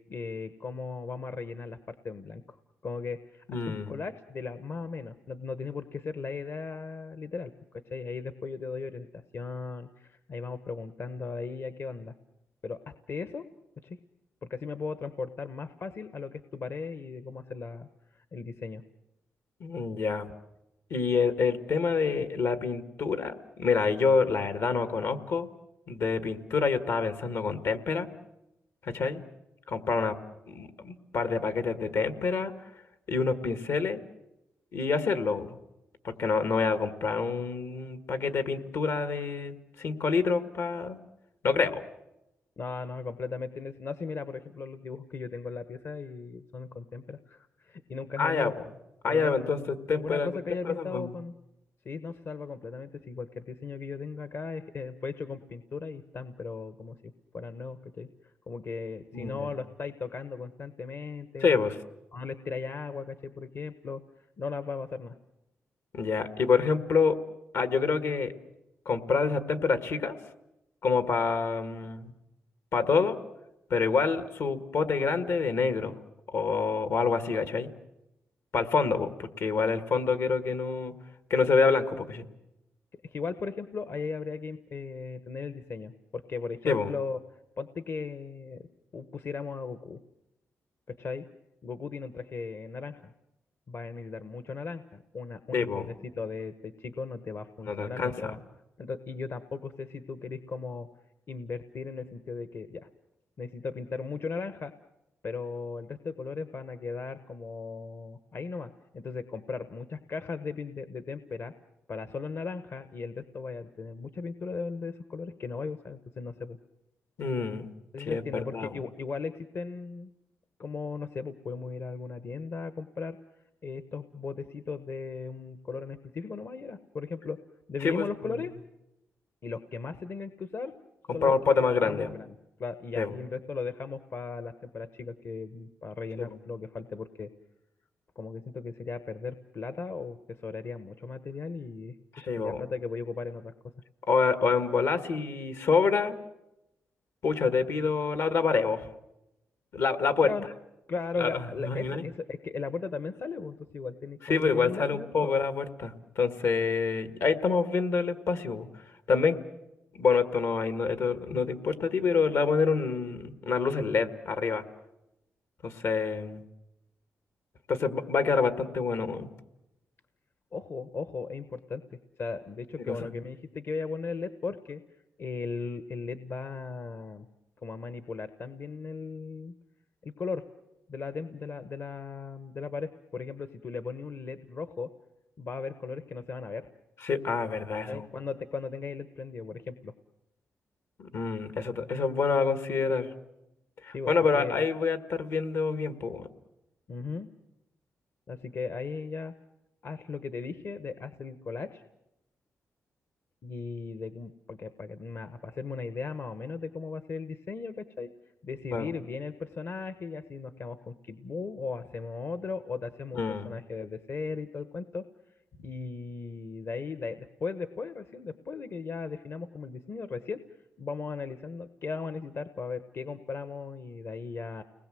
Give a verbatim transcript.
eh, cómo vamos a rellenar las partes en blanco. Como que hace un Mm, collage de la más o menos. No, no tiene por qué ser la idea literal, pues, ¿cachai? Ahí después yo te doy orientación, ahí vamos preguntando ahí a qué onda. Pero hazte eso, ¿cachai? Porque así me puedo transportar más fácil a lo que es tu pared y de cómo hacer la, el diseño. mm, ya. Y el, el tema de la pintura, mira, yo la verdad no conozco de pintura, yo estaba pensando con témpera, ¿cachai? Comprar una- un par de paquetes de témpera y unos pinceles y hacerlo. Porque no, no voy a comprar un paquete de pintura de cinco litros para... No creo. No, no, completamente. ines- No, sí, mira, por ejemplo, los dibujos que yo tengo en la pieza y son con témpera. Y nunca se Ah, han ya, po. roto. Ah, ya, Ninguna, entonces ninguna témpera cosa con que haya témpera pintado salvamos. con... Sí, no se salva completamente. Si cualquier diseño que yo tenga acá es- eh, fue hecho con pintura y están, pero como si fueran nuevos, ¿cachai? Como que si no lo estáis tocando constantemente, Sí, pues. o no les tiráis agua, ¿cachai? Por ejemplo, no las va a pasar nada. Ya, y por ejemplo, ah, yo creo que comprar esas témperas chicas, como para para todo, pero igual su pote grande de negro o, o algo así, ¿cachai? Para el fondo, pues, porque igual el fondo quiero que no, que no se vea blanco, porque sí. Es que igual, por ejemplo, ahí habría que eh, tener el diseño. Porque, por Sí, pues. ejemplo, ponte que pu- pusiéramos a Goku, ¿cachai? Goku tiene un traje naranja. Va a necesitar mucho naranja. Una, Sí, un pues. botecito de, de chico no te va a No te funcionar, no te alcanza. va. Entonces, y yo tampoco sé si tú querés como invertir en el sentido de que ya, necesito pintar mucho naranja, pero el resto de colores van a quedar como ahí nomás. Entonces, comprar muchas cajas de, pin- de, de témpera para solo naranja y el resto vaya a tener mucha pintura de, de esos colores que no vaya a usar. Entonces, no sé, pues, Mm, no sé si sí, se es entiende, porque verdad, igu- po. igual existen, como no sé, pues podemos ir a alguna tienda a comprar eh, estos botecitos de un color en específico nomás y era. Por ejemplo, Sí, definimos pues. los colores y los que más se tengan que usar son los Compramos el pote que más grande. compramos grandes. Claro, y Sí, ya, y el pues. resto lo dejamos para las temperaturas chicas que para Sí, rellenar pues. lo que falte porque como que siento que sería perder plata o te sobraría mucho material y pucha, Sí, sería plata que pues. voy a ocupar en otras cosas. O, o en volar si sobra, pucha, te pido la otra pared, vos. La, la puerta. Claro, claro, Claro, la- la- ¿te eso, imaginas? eso, es que en la puerta también sale, pues entonces igual tenéis Sí, como pues que igual sale un invertir. poco la puerta. Entonces, ahí estamos viendo el espacio. También, bueno, esto no, ahí no, esto no te importa a ti, pero le voy a poner un, unas luces L E D arriba. Entonces, entonces va va a quedar bastante bueno. Ojo, ojo, es importante. O sea, de hecho, ¿Qué qué bueno cosa? que me dijiste que voy a poner el L E D porque el, el L E D va como a manipular también el, el color de la, tem- de la, de la, de la pared. Por ejemplo, si tú le pones un L E D rojo, va a haber colores que no se van a ver. Sí, ah, verdad, ¿Cachai? eso. Cuando, te, cuando tengáis el L E D prendido, por ejemplo. Mm, eso, eso es bueno a considerar. Sí, pues, Bueno, pero porque ahí voy a estar viendo bien, pues. ujú. Así que ahí ya haz lo que te dije, de haz el collage y de para que, para que ma- para hacerme una idea más o menos de cómo va a ser el diseño, ¿cachai? Decidir Claro. bien el personaje y así nos quedamos con Kid Buu o hacemos otro o te hacemos un Mm, personaje desde cero y todo el cuento. Y de ahí, de ahí- después, después, recién, después de que ya definamos como el diseño, recién vamos analizando qué vamos a necesitar para ver qué compramos y de ahí ya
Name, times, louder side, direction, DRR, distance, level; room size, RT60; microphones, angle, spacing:
voice 1, 0.0-2.6 2.8-7.5 7.9-12.1 12.6-13.5 13.8-14.0 14.4-18.8 42.6-48.5 49.1-51.3 51.8-57.0 57.3-61.7 62.1-65.1 83.0-87.2 87.6-88.6 88.9-90.0 90.9-91.2 91.6-93.1 93.7-98.4 98.8-100.9 101.3-102.9 103.4-104.7 105.2-111.5 111.9-116.6 117.9-120.1 120.6-123.2 123.6-127.4 127.7-128.5 129.4-130.7 131.1-131.6 131.8-137.3 138.2-143.5 150.2-150.4 150.9-155.3 170.5-174.8 175.2-177.3 177.6-179.6 180.0-180.4 180.9-184.9 185.4-186.7 187.9-189.9 193.9-194.6 196.9-197.3 198.3-199.3 199.8-201.8 203.4-208.1 208.4-215.0 215.6-220.4 220.8-224.6, left 4 dB, 60° left, 11 dB, 1.1 m, -37 dB
voice 2, 3.5-3.9 19.6-20.3 20.9-25.5 25.9-28.1 28.8-29.2 29.7-30.2 30.5-32.5 33.1-34.0 34.7-35.5 36.0-41.0 41.4-41.8 48.2-48.5 49.0-50.4 50.6-51.2 59.1-59.5 61.4-61.7 65.9-67.2 67.5-68.3 68.9-70.2 70.8-72.1 72.7-73.2 73.7-76.0 76.3-77.7 78.5-80.9 81.3-82.2 86.6-86.9 95.5-95.9 97.6-98.3 117.2-117.7 118.0-118.8 127.8-128.4 131.2-132.1 133.0-133.1 136.2-136.4 142.2-142.6 144.1-146.2 147.2-148.9 149.7-150.3 151.2-152.0 154.3-158.7 159.1-159.4 159.9-164.6 165.6-166.4 167.7-169.3 172.9-173.1 187.0-188.1 191.0-193.1 193.8-196.3 208.7-208.9 213.1-213.5, left 5 dB, 75° left, 10 dB, 1.7 m, -27 dB
30.0 x 20.0 x 7.7 m, 0.92 s
cardioid pair, 65°, 5 cm